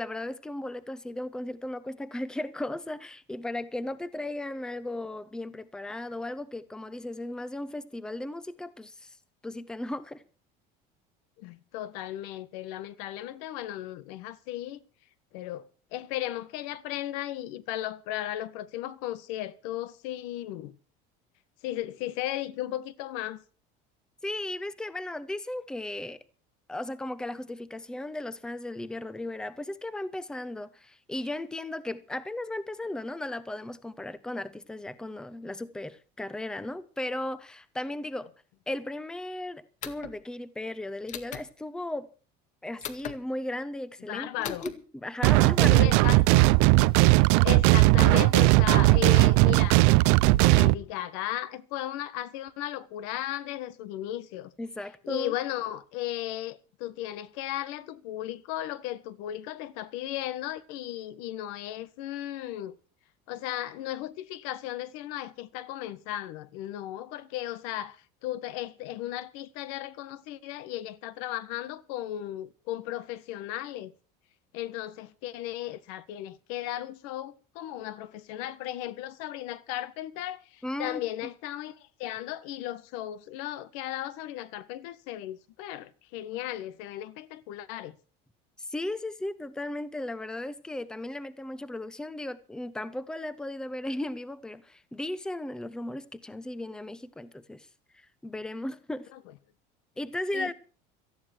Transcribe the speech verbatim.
La verdad es que un boleto así de un concierto no cuesta cualquier cosa y para que no te traigan algo bien preparado o algo que, como dices, es más de un festival de música, pues, pues sí te enoja. Totalmente, lamentablemente, bueno, n- es así, pero esperemos que ella aprenda y, y para los, para los próximos conciertos sí, sí, sí sí se dedique un poquito más. Sí, ves que, bueno, dicen que, o sea, como que la justificación de los fans de Olivia Rodrigo era, pues es que va empezando. Y yo entiendo que apenas va empezando, ¿no? No la podemos comparar con artistas ya con ¿no? la super carrera, ¿no? Pero también digo, el primer tour de Katy Perry o de Lady Gaga estuvo así muy grande y excelente. Bárbaro. Ajá, bárbaro. Exactamente, o sea, eh, mira, Lady Gaga fue una, ha sido una locura desde sus inicios. Y Exacto. bueno, eh, tú tienes que darle a tu público lo que tu público te está pidiendo y, y no es, mm, o sea, no es justificación decir, no, es que está comenzando. No, porque, o sea, tú te- es, es una artista ya reconocida y ella está trabajando con, con profesionales. Entonces tiene, o sea, tienes que dar un show como una profesional. Por ejemplo, Sabrina Carpenter Mm, también ha estado iniciando y los shows lo que ha dado Sabrina Carpenter se ven súper geniales, se ven espectaculares. sí, sí, sí, totalmente. La verdad es que también le mete mucha producción. Digo, mm, tampoco la he podido ver ahí en vivo, pero dicen los rumores que Chansey viene a México, entonces veremos. Ah, bueno. ¿Y tú has ido, Y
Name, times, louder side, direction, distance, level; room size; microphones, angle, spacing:
voice 1, 0.0-9.1 9.4-10.2 24.2-26.2 26.7-38.3 38.7-42.1 42.6-44.7 45.0-46.7 54.6-55.3 80.6-81.0 88.6-97.7 97.9-99.1 100.0-100.5, left 1 dB, 5° left, 0.9 m, -36 dB
voice 2, 11.4-14.8 15.3-15.7 15.9-20.7 21.6-23.4 44.1-44.7 45.6-46.5 47.4-49.8 50.1-54.5 55.0-62.7 63.3-73.9 74.5-87.9 99.1-99.2 100.3-100.5, left 13 dB, 80° left, 1.6 m, -36 dB
sound 1, 39.8-40.2 41.1-41.5 42.8-43.2 44.4-44.7, left 9 dB, 40° left, 1.9 m, -38 dB
sound 2, 45.2-50.7, right 21 dB, 75° right, 0.6 m, -18 dB
18.5 x 14.0 x 4.5 m
cardioid pair, 170°, 18 cm